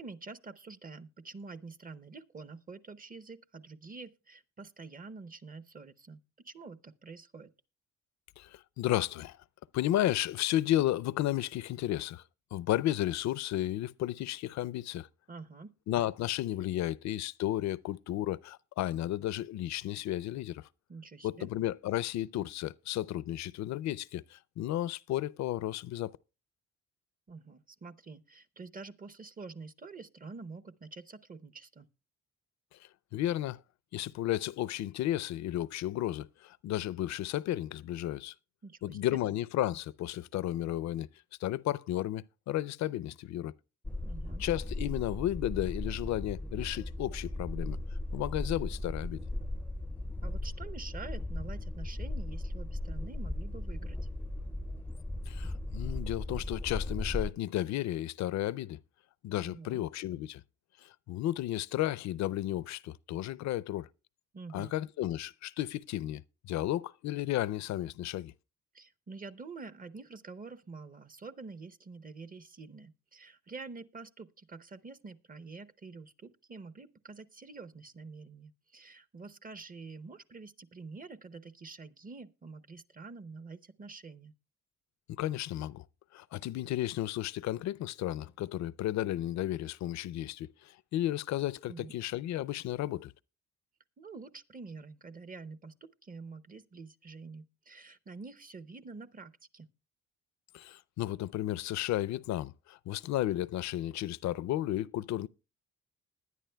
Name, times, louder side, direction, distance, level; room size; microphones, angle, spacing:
voice 1, 0.0-7.5 15.3-15.7 20.9-21.5 27.3-31.9 38.6-39.2 44.0-44.4 50.2-54.0 59.4-59.8 64.3-64.7 68.7-84.3 91.7-92.0 94.0-99.7, right 4 dB, 30° right, 0.7 m, -47 dB
voice 2, 8.4-9.4 9.7-12.2 12.5-15.1 15.9-20.7 21.2-26.1 33.1-33.6 33.9-38.3 38.8-41.1 41.4-43.5 44.4-47.8 48.1-49.2 55.3-58.8 59.2-60.4 60.8-63.9 64.5-68.3 85.1-85.8 86.1-93.1 100.5-105.3, left 13 dB, 65° left, 0.5 m, -33 dB
sound 1, 43.8-57.3, left 1 dB, 5° left, 0.5 m, -37 dB
20.0 x 10.0 x 2.2 m
cardioid pair, 90°, 30 cm